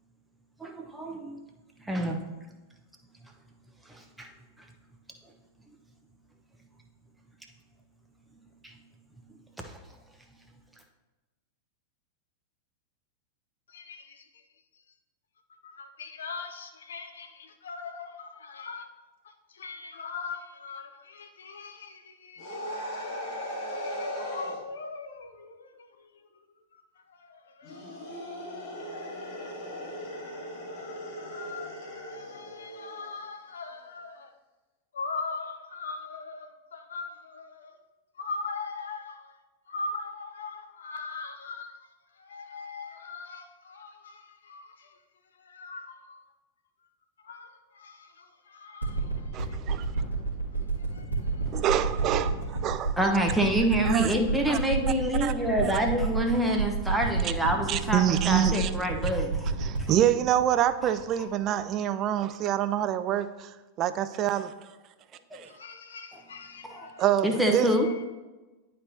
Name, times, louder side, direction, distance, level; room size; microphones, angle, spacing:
voice 1, 0.6-1.4 1.8-2.2 3.9-4.3 8.6-8.7 9.6-9.7 51.5-51.6 53.0-59.5 61.2-61.3 66.1-66.2 66.6-66.9 67.2-67.9, right 1 dB, 5° right, 0.9 m, -27 dB
voice 2, 13.7-14.4 15.6-18.9 19.2-26.4 26.7-26.8 27.1-28.7 30.6-34.3 34.9-37.8 38.1-39.3 39.7-41.9 42.2-45.0 45.3-46.2 47.2-49.6 50.8-51.5 65.5-68.0, left 4 dB, 65° left, 0.7 m, -41 dB
sound 1, 22.4-24.6 27.6-33.2, equal, 40° left, 1.8 m, -38 dB
sound 2, 48.8-61.6 62.2-62.3, right 4 dB, 85° left, 2.1 m, -29 dB
voice 3, 49.3-49.9 51.5-52.9 53.9-54.1 54.5-54.6 55.2-55.3 55.6-55.7 57.7-58.7 59.6-63.5 63.8-64.5 67.0-67.7, right 11 dB, 35° right, 0.4 m, -26 dB
11.0 x 4.3 x 2.7 m
figure-of-eight pair, 90°, 0 cm